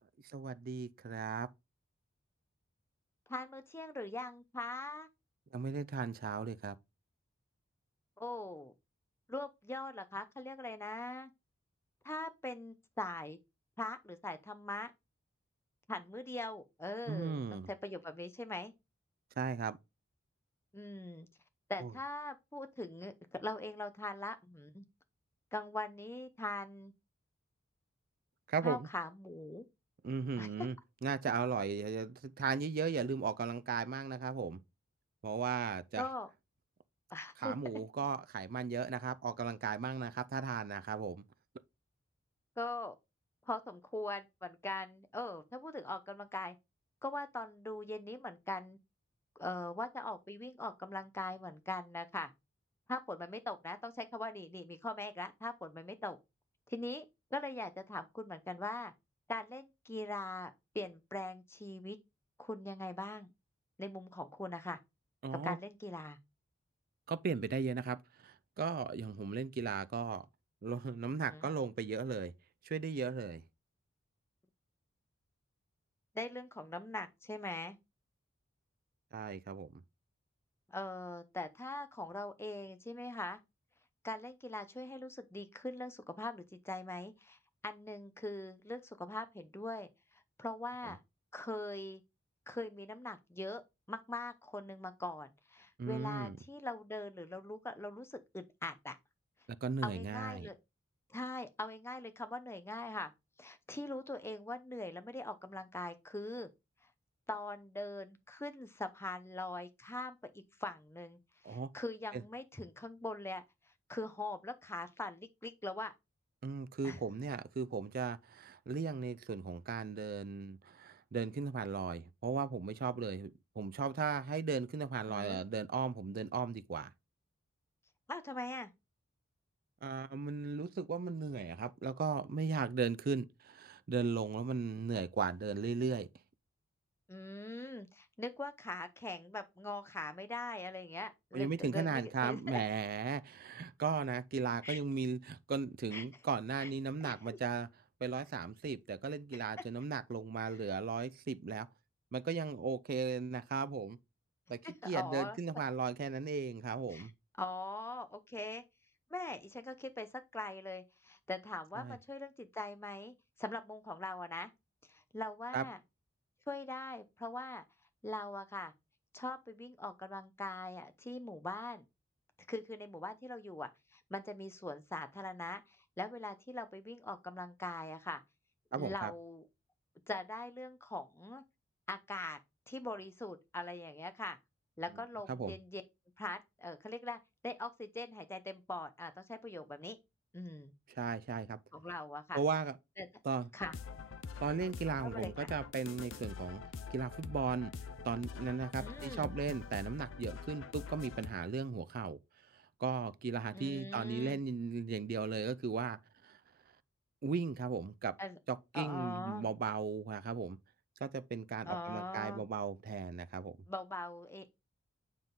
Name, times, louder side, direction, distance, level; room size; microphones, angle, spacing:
voice 1, 0.3-1.5 5.5-6.7 17.1-17.7 19.4-19.8 21.8-21.9 28.5-28.9 30.0-30.7 31.0-34.6 35.2-36.0 37.4-41.2 65.2-65.6 67.1-68.0 68.2-70.2 70.6-72.3 72.6-73.4 79.1-79.8 95.8-96.4 99.6-100.5 111.4-111.7 112.1-112.2 116.4-126.9 129.8-136.1 141.3-147.7 148.0-151.7 152.1-154.0 154.5-154.6 154.8-157.1 161.8-162.0 165.5-165.6 178.7-179.1 185.3-185.5 191.0-191.6 192.3-192.8 193.2-193.5 194.4-196.6 196.9-197.7 198.0-202.2 202.8-206.0 206.2-206.4 207.2-208.1 208.5-210.6 211.0-213.6, right 5 dB, 45° right, 0.4 m, -37 dB
voice 2, 3.3-5.1 8.2-8.7 9.3-11.3 12.0-13.4 13.8-14.9 15.9-18.7 20.7-21.3 21.7-24.8 25.5-26.9 28.6-29.6 30.4-30.7 32.4-32.5 36.0-36.3 37.1-37.5 42.6-42.9 43.5-46.6 47.0-48.8 49.4-52.3 52.9-56.2 56.7-57.0 57.3-58.9 59.3-62.0 62.4-63.3 63.8-64.8 65.3-66.2 71.3-71.5 76.1-77.8 80.7-83.4 84.0-87.4 87.6-89.9 90.4-91.0 91.3-92.0 92.5-93.6 93.9-99.0 99.8-100.5 101.1-103.1 103.4-106.5 107.3-110.2 110.6-111.2 111.4-113.4 113.9-115.9 116.8-117.0 125.1-125.4 128.1-128.7 137.1-142.6 144.6-144.8 145.9-146.0 146.6-146.7 147.0-147.4 149.3-149.4 150.5-150.6 154.6-155.4 156.9-157.1 157.4-158.6 159.1-164.5 164.9-165.8 166.5-167.6 168.0-168.7 169.1-171.8 172.5-178.2 178.7-179.5 180.1-181.4 181.9-182.4 182.7-184.4 184.8-185.8 186.2-190.0 190.3-190.7 191.7-192.4 193.0-193.1 193.5-193.7 195.0-195.5 198.8-199.3 203.5-204.4 208.2-208.4 208.7-209.5 211.6-212.4 213.7-214.5, left 2 dB, 10° left, 0.7 m, -42 dB
sound 1, 193.6-201.3, left 5 dB, 70° left, 0.5 m, -45 dB
9.0 x 3.7 x 3.8 m
head